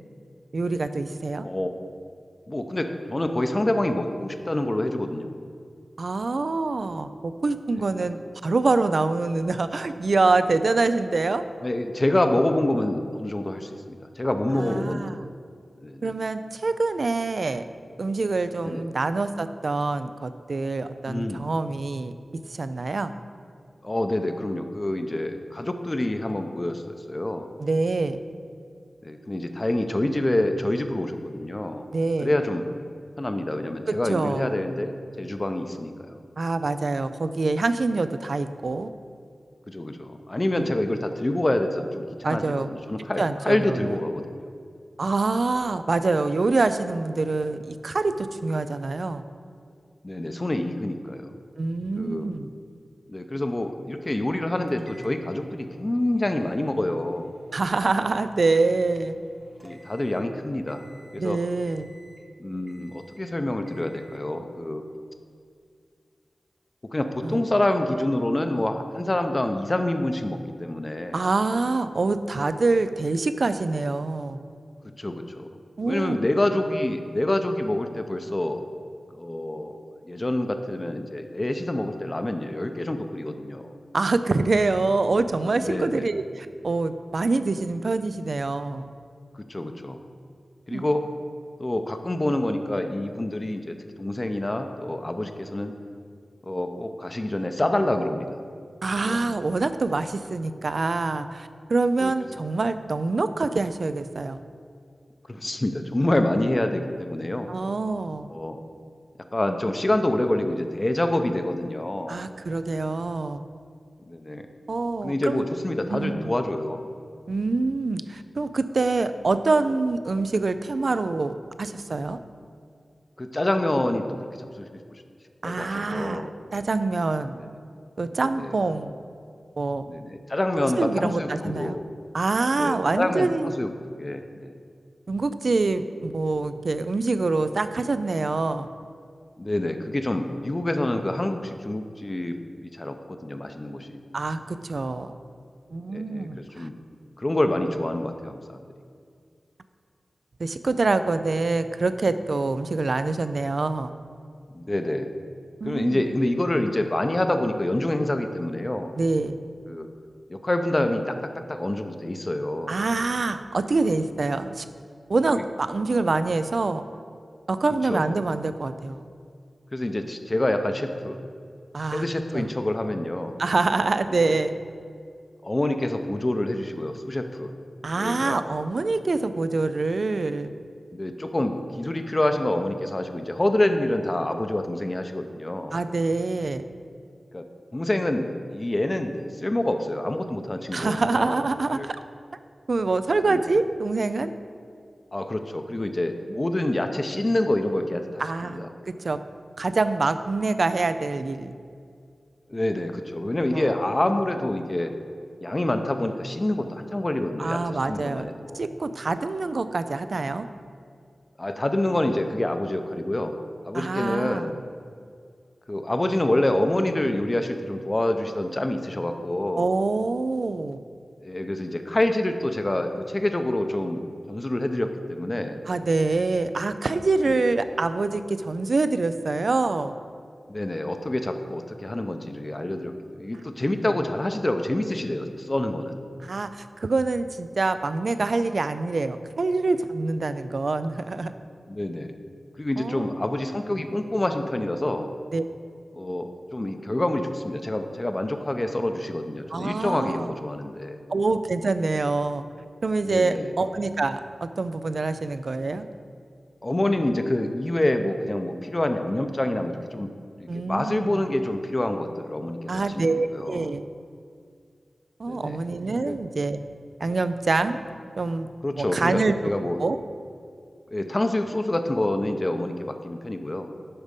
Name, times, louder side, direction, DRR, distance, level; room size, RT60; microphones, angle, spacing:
voice 1, 0.5-1.5 6.0-11.4 14.6-15.2 16.0-17.6 18.0-23.1 27.6-28.2 31.9-32.3 33.9-34.6 36.4-38.9 40.6-40.7 42.2-42.7 43.2-44.0 45.0-49.2 51.6-52.5 57.5-59.2 61.2-61.9 67.2-67.4 71.1-74.4 75.8-76.2 83.9-88.9 90.7-90.8 98.8-104.4 107.5-108.3 112.1-113.4 114.7-115.4 115.9-116.4 117.3-122.2 125.4-127.3 128.0-128.9 129.6-129.9 130.5-131.8 132.1-133.5 135.1-138.7 144.1-145.1 145.7-146.7 150.4-153.9 155.6-156.0 158.9-159.4 162.7-164.6 165.1-166.8 167.5-169.0 171.7-172.1 172.3-172.5 173.4-174.6 177.8-180.5 185.7-186.7 190.7-192.0 192.7-194.3 198.2-199.2 199.6-201.5 203.5-203.7 207.4-210.5 213.7-214.5 219.5-220.8 225.7-230.0 236.2-241.3 242.8-243.1 245.3-245.4 249.5-250.4 251.1-252.5 252.8-255.9 260.5-261.2 262.7-263.8 265.2-266.6 267.0-267.8 268.2-268.5 268.8-269.5 269.8-270.0, right 3 dB, 65° right, 11 dB, 0.4 m, -25 dB
voice 2, 2.5-5.3 8.0-8.1 11.6-15.1 15.8-16.1 18.6-18.8 21.1-21.5 23.8-27.4 29.0-31.8 32.2-32.7 33.2-36.2 39.7-44.5 50.0-51.2 52.0-52.3 53.1-57.3 59.6-60.8 61.1-61.4 62.4-64.8 66.9-71.2 75.0-75.5 75.9-78.6 79.1-79.8 80.0-83.7 85.6-86.0 89.3-90.0 90.7-91.0 91.6-95.7 96.4-98.4 99.0-99.2 102.0-102.1 105.3-107.5 108.3-108.6 109.3-112.2 114.1-114.4 115.0-116.8 123.2-124.8 125.4-126.3 127.3-127.5 128.2-128.5 129.9-131.8 132.5-133.7 134.0-134.5 139.4-142.4 142.6-144.0 145.9-146.7 147.2-148.6 154.5-155.1 155.6-158.9 159.7-159.9 160.3-161.2 161.5-162.8 165.3-165.4 167.9-168.1 169.7-171.2 171.9-173.3 174.3-174.4 175.4-177.5 178.0-178.4 180.9-185.8 187.3-187.5 187.7-191.4 191.7-191.9 193.2-193.6 195.1-198.2 198.5-198.7 202.5-204.9 205.4-208.6 211.4-213.3 213.7-214.5 215.7-219.7 221.2-224.0 224.3-225.6 227.3-227.4 230.5-236.0 241.7-242.1 242.6-245.1 245.9-251.0 253.0-253.5 256.6-260.1 260.5-263.7 265.3-265.6 266.0-266.2 268.6-269.8 270.9-273.7, left 1 dB, 30° left, 7 dB, 0.6 m, -27 dB
sound 1, 54.7-60.3 60.7-61.3 61.7-62.3 62.7-63.3 63.7-64.3, equal, 25° right, 1.0 m, -51 dB
11.5 x 4.0 x 5.3 m, 2.2 s
wide cardioid pair, 60°, 0 cm